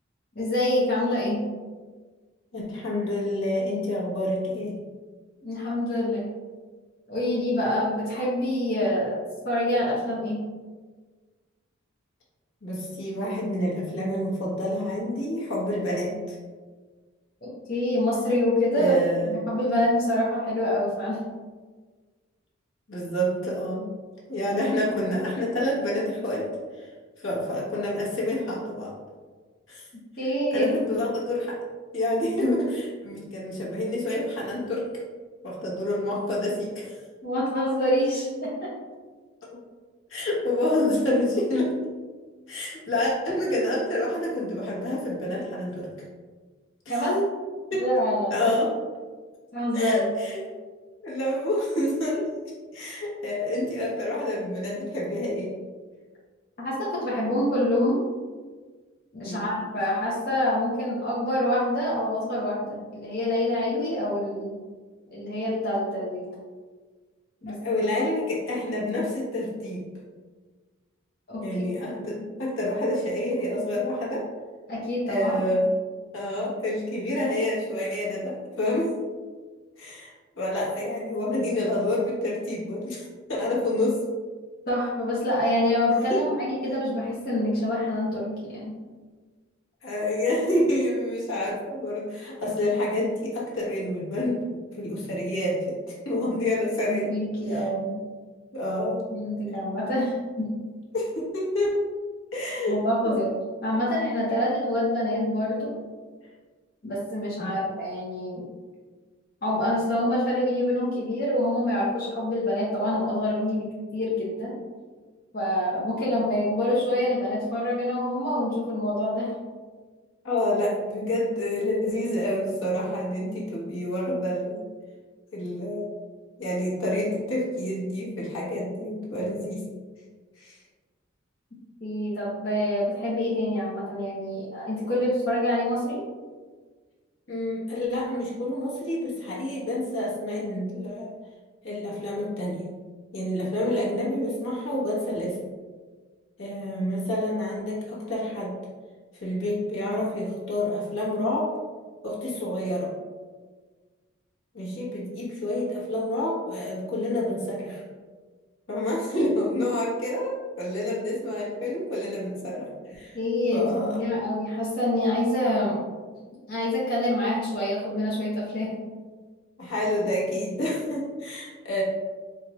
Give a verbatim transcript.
ازيك عاملة ايه؟ الحمد لله، انتي اخبارك ايه؟ الحمد لله. قولي لي بقى بتحبي آه، تتفرجي على افلام ايه؟ بصي، واحد من الافلام المفضله عندي حب البنات. اوكي، مصري وكده. آه حب البنات بصراحة حلوة اوي فعلا. بالظبط، اه. يعني احنا كنا احنا ثلاث بنات اخوات. ف... فكنا مقسمين حق بعض. انا اوكي. كنت واخده دور حق يعني. كانوا مشبهيني شويه بحنان ترك. واخده دور المعقده سيك. ما تهزريش. ما بهزرش. لعلمك انا اكتر واحده كنت بحبها في البنات حنان ترك. كمان؟ لا لا لا، اه. تهزري. لا، ما بهزرش. انتي اكتر واحده من البنات بتحبيها ايه؟ حاسة كنت بحبهم كلهم. مش مم. عارفة، حاسة ممكن اكبر واحدة او اصغر واحدة اللي هي ليلى علوي او ال- اللي هي التالتة دي. بس. ولعلمك احنا بنفس الترتيب. اوكي. يعني اكتر اكتر واحدة شقية هي اصغر واحدة. اكيد طبعا. اه, آه الكبيرة هي شوية ندى، فاهم؟ فلا يعني واخدين الادوار بالترتيب برضه. انا في النص. تحفة، بس لا يعني لما بتكلم معاكي كده مش بحس انك شبه حنان تركي يعني. آه يعني مش عارفة برضه. اصل الحاجات دي اكتر يعني بتبان في الاسريات، في المواضيع الاسرية. فهماكي اه. اه. فهمتك عامة. موضوع فظيع. عامة احنا تلات اخوات بنات برضو. بس مش عارفة يعني. هم اصل هما الفرق بيني وبينهم كبير، وهما ما يعرفوش حب البنات طبعا، هم اصغر مني بكتير جدا. فممكن لما يكبروا شوية نبقى نتفرج انا وهما ونشوف الموضوع ده. اه، لا بجد لذيذة قوي الصراحة ان انتي تبقي واخدة ال... ال... يعني طريقة التفكير دي في الحاجات دي بتبقى لذيذة. إيه، طب آه، بتحبي ايه تاني عامة يعني؟ انت كل اللي بتتفرجي عليه مصري؟ مم، لا مش كله مصري، بس حقيقي بنسى اسماء ال... الافلام التانية. يعني الافلام الاجنبي بسمعها وبنسى الاسم. آه مثلا عندك اكتر حد في البيت بيعرف يختار افلام رعب، اختي الصغيرة. ماشي، بتجيب شوية افلام رعب، آه كلنا بنصرخ. فاهمة؟ لو بنقعد كده كلنا بنسمع الفيلم كلنا بنصرخ. ف ايه فظيعة قوي، حاسة اني عايزة عايزة اتكلم معاها شوية، اخد منها شوية افلام. حاله ده اكيد.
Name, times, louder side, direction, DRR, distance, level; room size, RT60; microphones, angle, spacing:
voice 1, 0.3-1.4 5.4-6.3 7.1-9.1 9.4-10.4 17.4-18.9 19.2-21.2 30.2-30.7 37.2-38.7 46.9-47.3 47.8-48.5 49.5-50.1 56.6-58.0 59.1-64.6 65.1-66.2 67.4-67.6 71.3-71.4 72.0-72.3 74.7-75.4 84.7-88.7 96.9-98.0 99.1-100.5 102.7-103.3 103.6-105.7 106.8-108.4 109.4-113.7 113.9-114.5 115.3-119.3 131.8-136.0 163.1-165.8 166.5-168.7, left 1 dB, 45° left, -7 dB, 0.8 m, -26 dB
voice 2, 2.5-4.8 12.6-16.4 18.7-19.4 22.9-23.9 24.3-26.5 26.8-26.9 27.2-28.9 29.7-29.9 30.5-31.6 31.9-34.9 35.4-37.0 39.4-39.6 40.1-41.7 42.5-45.9 46.8-46.9 47.7-47.8 48.3-48.7 49.7-50.5 51.0-52.3 52.7-55.5 59.2-59.5 67.5-69.8 71.4-74.3 75.1-75.7 76.1-78.9 79.8-84.0 86.1-86.2 89.8-97.1 97.5-97.6 98.5-99.1 100.9-101.8 102.3-102.8 103.0-103.2 107.4-107.5 116.0-116.1 120.2-124.6 125.3-125.9 126.4-129.6 130.4-130.6 137.3-141.1 141.6-142.7 143.1-145.4 146.4-148.5 149.2-151.5 152.0-152.9 154.5-157.8 158.7-163.2 163.5-164.0 169.6-171.8, left 1 dB, 75° left, -5 dB, 1.1 m, -28 dB
4.3 x 2.5 x 3.0 m, 1.4 s
head